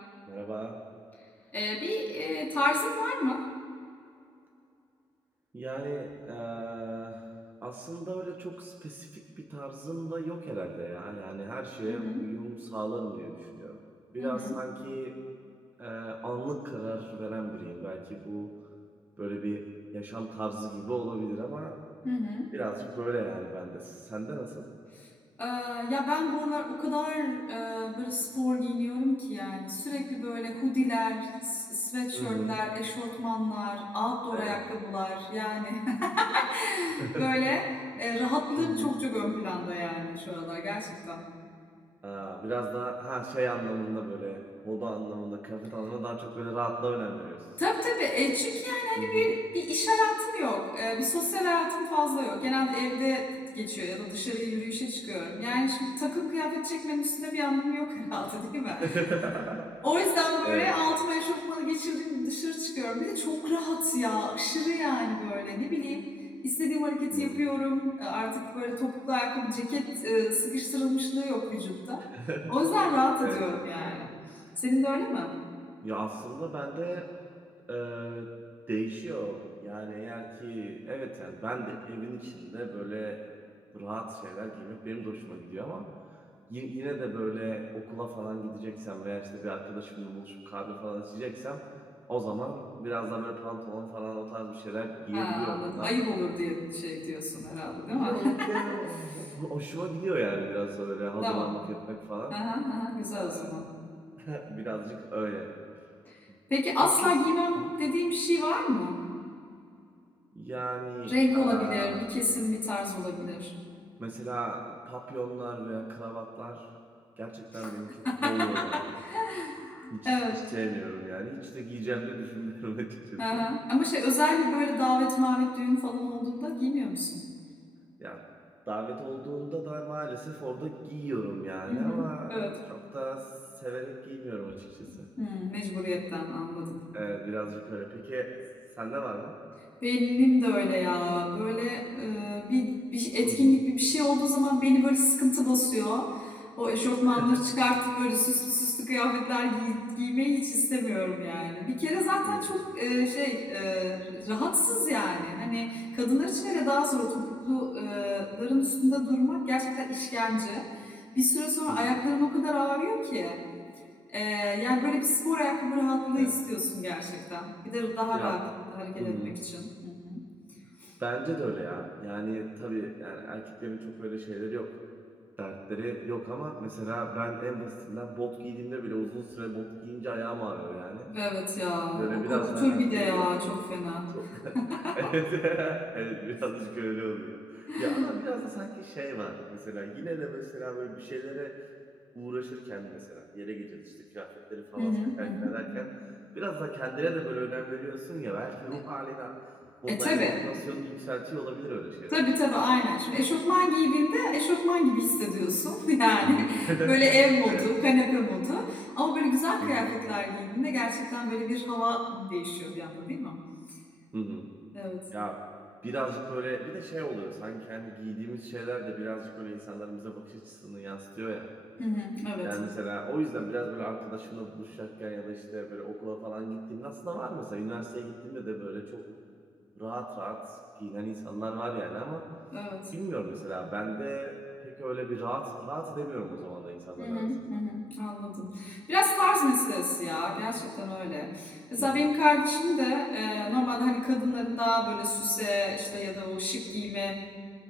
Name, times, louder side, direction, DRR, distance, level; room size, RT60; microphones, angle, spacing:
voice 1, 0.3-0.8 5.5-7.3 7.6-13.8 14.1-15.1 15.8-18.5 19.2-19.7 19.9-21.8 22.5-24.7 32.1-32.6 34.3-34.6 37.0-37.3 38.6-39.0 42.0-47.6 48.9-49.3 58.6-59.7 60.4-60.7 67.1-67.5 72.0-72.5 73.2-73.4 74.4-74.5 75.8-77.1 77.7-78.3 78.7-83.3 83.7-86.2 86.5-91.6 92.1-95.9 97.5-102.4 103.1-103.5 104.2-105.5 107.0-107.1 107.6-107.7 110.3-112.0 114.0-116.7 117.2-119.0 119.9-123.5 128.0-128.2 128.7-133.3 133.6-135.1 136.9-138.3 138.8-139.4 143.2-143.6 147.2-147.4 152.2-152.6 161.6-162.0 166.1-166.3 168.1-168.3 169.0-169.4 170.5-170.6 171.0-174.8 175.4-181.1 181.9-183.2 184.1-191.5 192.1-195.9 196.3-199.4 199.8-202.2 206.2-207.1 207.5-207.7 209.6-209.9 214.1-214.5 215.1-215.4 215.8-221.5 222.4-229.0 229.7-232.2 232.9-237.6 241.8-242.1, right 2 dB, 20° right, -1 dB, 1.7 m, -36 dB
voice 2, 1.5-3.5 11.8-12.2 14.2-14.6 22.0-22.5 25.4-37.6 38.0-41.2 47.6-59.1 59.8-66.0 66.4-72.0 72.5-74.1 74.6-75.4 95.1-98.6 101.2-101.5 102.3-103.7 106.1-106.2 106.5-109.0 111.1-113.5 117.5-117.7 118.0-120.4 123.2-127.2 131.7-132.6 134.8-136.8 139.8-163.4 164.1-168.4 168.7-170.2 170.8-170.9 181.1-184.1 184.5-185.0 187.7-188.1 194.8-195.5 199.9-200.4 202.1-213.4 214.7-215.0 221.8-222.5 232.5-232.9 237.0-247.1, left 2 dB, 20° left, -5 dB, 3.7 m, -29 dB
27.0 x 24.5 x 4.0 m, 2.4 s
wide cardioid pair, 175°, 9 cm